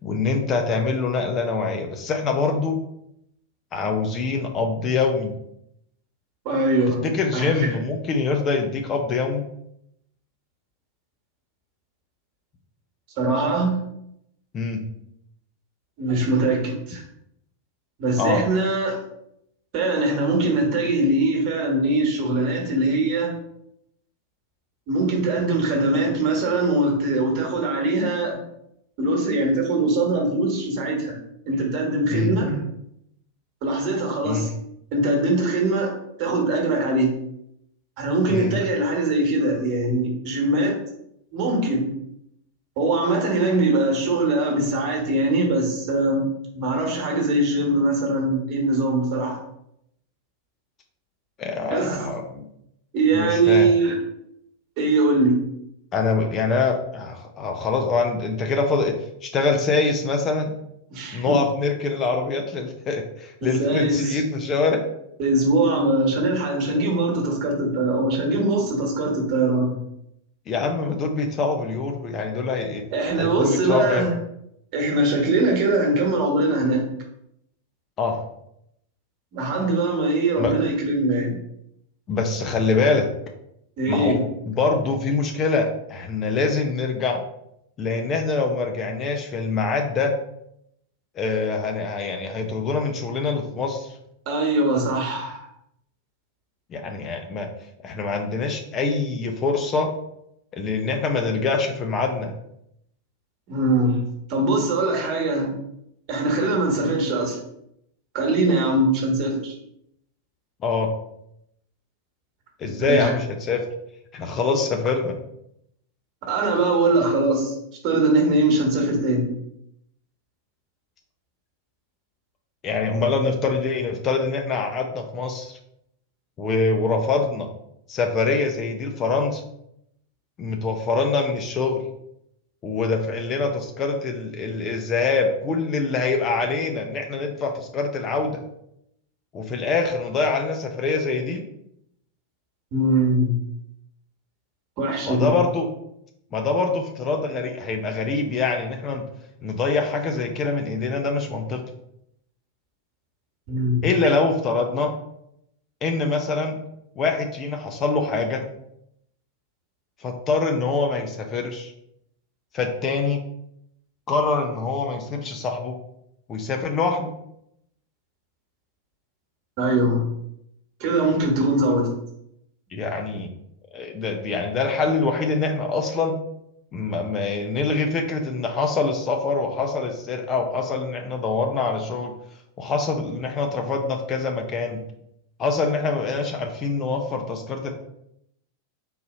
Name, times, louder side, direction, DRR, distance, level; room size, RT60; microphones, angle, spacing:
voice 1, 0.0-2.8 3.7-5.3 6.9-9.4 14.5-14.8 18.2-18.4 32.1-32.3 34.2-34.5 38.3-38.6 51.4-52.4 53.1-53.7 55.9-58.9 59.2-60.5 61.1-64.8 70.5-72.8 73.2-74.1 78.0-78.2 80.4-80.5 82.1-83.1 83.9-84.2 84.5-87.2 87.8-90.1 91.1-93.9 96.7-97.5 97.8-99.9 100.5-102.3 110.6-110.9 112.6-113.6 114.1-115.1 122.6-125.6 126.4-127.5 127.9-129.4 130.4-131.8 132.6-138.4 139.3-141.4 145.1-145.7 146.3-149.0 149.4-151.6 153.8-154.9 155.8-156.6 157.0-158.4 160.0-161.7 162.5-163.2 164.1-165.8 166.3-167.1 172.7-173.3 173.7-176.2 176.7-182.1 182.6-184.8 185.4-187.7, left 4 dB, 30° left, 3 dB, 0.6 m, -24 dB
voice 2, 6.4-7.0 7.3-7.7 13.2-13.8 16.0-17.0 18.0-19.0 19.7-23.3 24.9-28.4 29.0-31.1 31.5-32.6 33.6-34.5 34.9-35.9 36.2-37.1 38.0-40.8 41.3-41.9 42.8-46.2 46.5-49.4 51.7-52.1 52.9-53.9 54.8-55.4 60.9-61.4 63.4-64.2 65.2-69.7 72.9-74.1 74.7-76.9 79.3-81.4 83.8-84.2 94.3-95.4 103.5-104.0 104.3-105.5 106.1-107.4 108.1-109.5 112.7-113.1 116.3-117.5 117.8-119.3 142.7-143.4 144.8-145.3 153.5-153.8 169.6-170.0 170.8-171.9, right 2 dB, 40° right, 1 dB, 1.4 m, -22 dB
4.0 x 2.7 x 4.2 m, 0.77 s
figure-of-eight pair, 90°, 0 cm